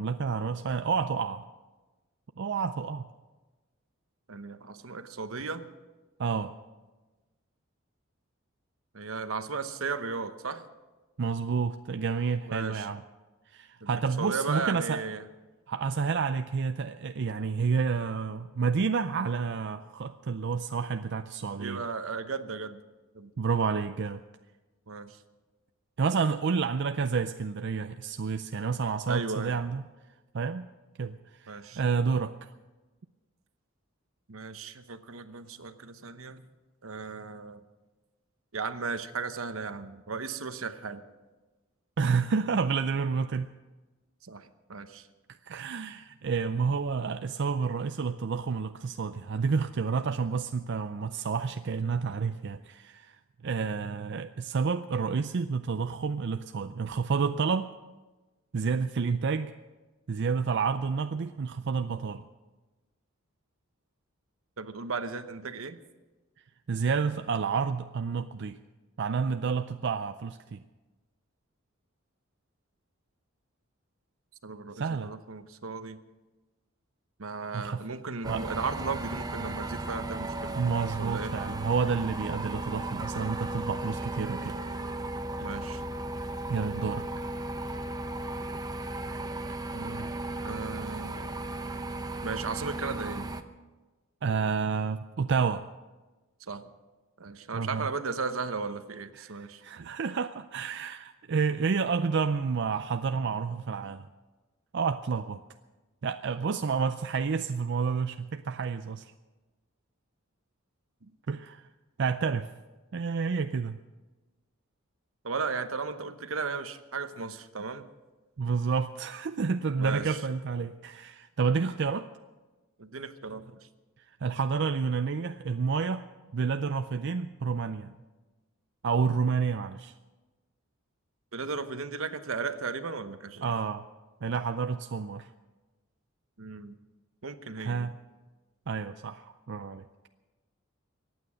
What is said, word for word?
المملكة العربية السعودية، اوعى تقع، اوعى تقع. يعني عاصمة اقتصادية. اه هي العاصمة الأساسية الرياض صح؟ مظبوط، جميل، حلو يا ماشي. عم. هطب الاقتصادية بص، بقى ممكن أس... يعني. هسهل عليك. هي ت... يعني هي مدينة على خط اللي هو السواحل بتاعت السعودية. يبقى جدة جدة جدة. برافو عليك، جامد. ماشي. يعني مثلا نقول اللي عندنا كده زي اسكندرية، السويس، يعني مثلا عاصمة أيوه اقتصادية أيوه. عندنا. فاهم كده؟ ماشي. آه دورك. ماشي أفكر لك بقى في سؤال كده ثانية. آه... يا عم ماشي، حاجة سهلة يا عم. رئيس روسيا الحالي. فلاديمير بوتين. صح ماشي. إيه، ما هو السبب الرئيسي للتضخم الاقتصادي؟ هديك اختيارات عشان بس انت ما تسوحش كأنها تعريف يعني. آه، السبب الرئيسي للتضخم الاقتصادي: انخفاض الطلب، زيادة الإنتاج، زيادة العرض النقدي، انخفاض البطالة. أنت بتقول بعد زيادة إنتاج إيه؟ زيادة العرض النقدي معناه إن الدولة بتطبع فلوس كتير. السبب الرئيسي سهلة. للتضخم الاقتصادي. ما انخف... ممكن العرض النقدي دي ممكن لما يزيد فعلا تعمل مشكلة، ولا مظبوط إيه؟ فعلا، هو ده اللي بيؤدي للتضخم أصلا، إن أنت بتطبع فلوس كتير وكده. ماشي. يلا دورك. آه... ماشي، عاصمة كندا إيه؟ آه... أوتاوا. صح. ماشي. أنا مش عارف أنا برافو. بدي أسئلة سهلة ولا في إيه، بس ماشي. ايه هي اقدم حضارة معروفة في العالم؟ اوعى تتلخبط. لا بص، ما ما تتحيزش في الموضوع ده، مش محتاج تحيز اصلا. اعترف. هي هي كده. طب لا يعني طالما أنت قلت كده هي مش حاجة في مصر، تمام؟ بالظبط. ده انا كده ماشي. سألت عليك. طب اديك اختيارات: اديني اختيارات ماشي. الحضارة اليونانية، المايا، بلاد الرافدين، رومانيا، او الرومانية، معلش. بلاد الرافدين دي اللي كانت في العراق تقريبا ولا كانت فين؟ اه لا، حضارة سومر. مم. ممكن هي. ها. ايوه صح، برافو عليك.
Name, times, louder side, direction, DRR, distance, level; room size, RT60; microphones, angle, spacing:
voice 1, 0.0-1.4 2.4-3.1 6.2-6.5 11.2-13.0 13.5-15.0 15.7-21.8 23.4-24.2 26.0-29.8 30.3-30.7 31.0-32.5 42.0-43.5 45.5-53.2 53.4-57.7 58.5-59.5 60.1-62.2 66.7-68.6 69.0-70.6 74.7-75.1 77.5-77.8 78.3-78.4 80.6-84.6 86.5-87.1 94.2-95.6 97.5-97.9 99.2-104.1 104.7-105.4 106.0-109.1 111.3-111.7 112.0-112.5 112.9-113.8 118.4-122.1 124.2-126.0 126.3-127.9 128.8-129.9 133.4-133.8 134.2-135.3 137.6-137.9 138.7-139.8, right 5 dB, 55° right, 9 dB, 0.5 m, -29 dB
voice 2, 4.3-5.7 8.9-10.6 12.5-12.9 13.8-15.3 21.6-22.8 23.1-23.3 24.9-25.2 29.1-29.6 31.5-31.8 34.3-36.4 36.8-37.6 38.5-41.0 44.2-45.1 64.6-65.8 74.4-76.0 77.2-80.6 81.0-81.4 85.4-85.8 89.1-89.2 89.7-91.2 92.2-93.3 96.5-96.7 97.2-99.6 111.0-111.1 115.2-117.9 119.8-120.2 122.8-123.6 131.3-133.5 136.4-136.8 137.2-137.9, right 4 dB, 80° right, 10 dB, 1.0 m, -35 dB
sound 1, 78.2-93.4, right 2 dB, 20° right, 0.8 m, -35 dB
23.0 x 9.3 x 6.3 m, 1.2 s
head